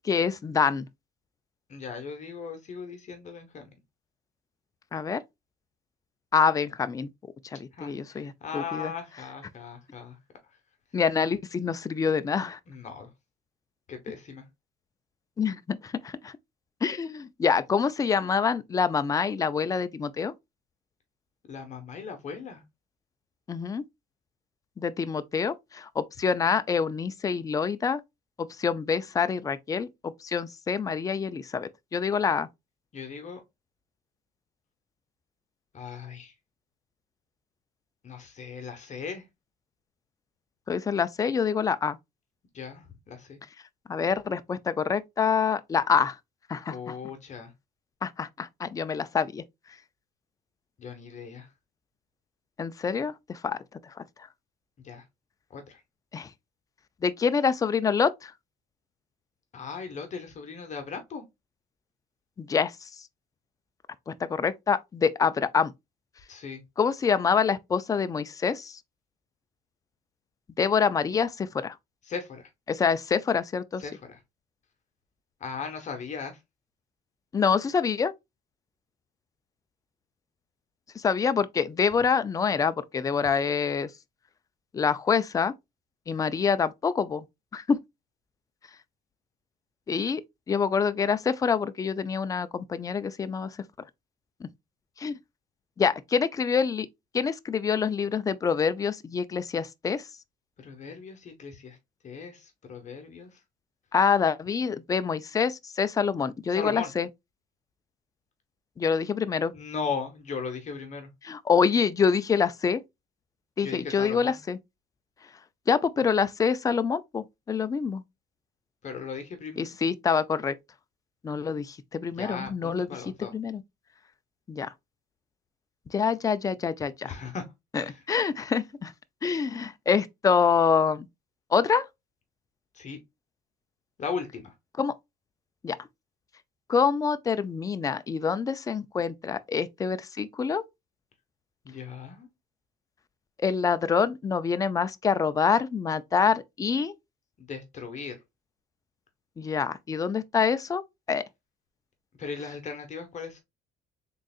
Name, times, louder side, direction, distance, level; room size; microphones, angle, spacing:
voice 1, 0.0-0.9 4.9-5.2 6.3-7.1 7.5-8.9 10.9-12.6 15.4-16.3 16.8-20.3 23.5-23.8 24.8-28.0 28.4-29.9 30.2-32.5 40.7-42.0 43.9-46.2 46.5-47.0 48.0-49.4 52.6-53.6 56.1-56.3 57.0-58.3 62.4-62.7 64.1-65.7 66.8-68.8 70.6-71.7 72.7-73.9 77.3-78.1 81.0-83.9 84.7-85.5 86.1-87.2 87.5-87.8 89.9-90.2 90.5-93.5 94.4-94.5 95.0-95.2 95.8-96.9 97.1-100.0 103.9-107.1 108.8-109.5 111.2-112.8 113.6-114.6 115.7-118.0 119.6-120.6 121.2-123.6 124.5-124.7 125.9-127.1 127.7-128.9 129.2-131.1 131.5-131.9 134.8-134.9 135.6-135.8 136.7-140.6 143.4-146.9 149.4-150.8 151.1-151.2, left 6 dB, 20° left, 0.3 m, -26 dB
voice 2, 1.7-3.7 7.8-10.2 12.7-13.1 13.9-14.4 21.5-22.6 32.9-33.4 35.7-36.3 38.0-39.2 42.5-43.4 46.7-47.5 50.8-51.5 54.8-55.0 55.5-55.8 59.5-61.2 66.3-66.6 72.1-72.5 73.8-74.2 75.4-76.4 100.6-101.8 102.0-103.3 106.5-106.9 109.5-111.1 113.6-114.4 118.8-119.6 122.2-123.3 127.0-127.4 127.8-128.0 132.7-133.0 134.0-134.5 141.6-142.3 147.5-148.2 152.2-153.4, left 5 dB, 45° left, 1.1 m, -37 dB
3.9 x 3.7 x 2.4 m
cardioid pair, 110°, 17 cm